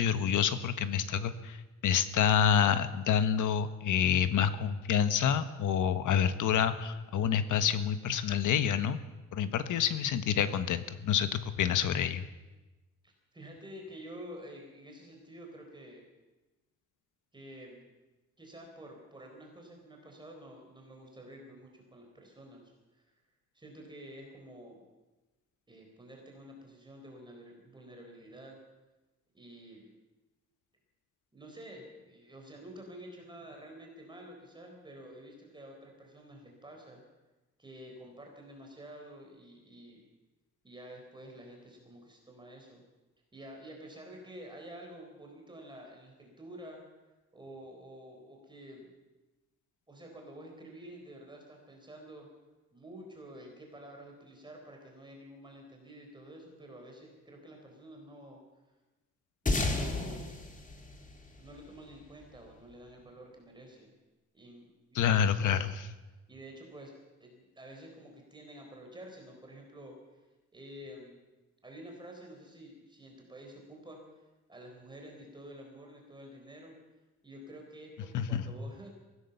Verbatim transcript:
orgulloso porque me está, me está dando eh, más confianza o abertura a un espacio muy personal de ella, ¿no? Por mi parte, yo sí me sentiría contento. No sé tú qué opinas sobre ello. Fíjate que yo en, en ese sentido creo que, que quizás por, por algunas cosas que me ha pasado no, no me gusta abrirme mucho con las personas. Siento que es como eh, ponerte en una posición de vulnerabil- vulnerabilidad y no sé, eh, o sea, nunca me han hecho nada realmente malo quizás, pero he visto que a otras personas les pasa que comparten demasiado y, y, y ya después la gente se- como que se toma eso. Y a, y a pesar de que haya algo bonito en la, en la escritura o, o, o que, o sea, cuando vos escribís, de verdad estás pensando mucho en qué palabras utilizar para que no haya ningún malentendido y todo eso, pero a veces creo que las personas no, no, no lo toman en cuenta o no le dan el valor que merece. Y, y, Claro, claro. y de hecho, pues eh, a veces como que tienden a aprovecharse, ¿no? Por ejemplo, eh, había una frase, no sé si, si en tu país se ocupa, a las mujeres ni todo el amor ni todo el dinero. Y yo creo que es porque cuando vos,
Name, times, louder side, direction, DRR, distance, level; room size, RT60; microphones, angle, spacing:
voice 1, 0.0-1.6 1.8-9.0 9.3-12.3 64.9-65.7 78.1-78.4, left 8 dB, 85° left, 11 dB, 1.4 m, -28 dB
voice 2, 9.4-9.7 13.0-16.0 17.3-17.9 18.4-22.6 22.9-23.1 23.5-24.9 25.7-28.6 29.3-29.9 31.3-37.0 37.6-40.0 40.6-42.8 43.3-46.8 47.3-48.9 49.9-52.3 52.7-58.4 59.4-60.3 61.4-63.9 64.3-65.6 66.3-66.9 67.2-70.2 70.5-71.2 71.6-76.7 77.2-78.9, right 1 dB, 15° right, 1 dB, 4.1 m, -49 dB
sound 1, 59.5-62.2, left 2 dB, 25° left, 2.3 m, -33 dB
23.5 x 16.5 x 7.1 m, 1.1 s
cardioid pair, 160°, 30 cm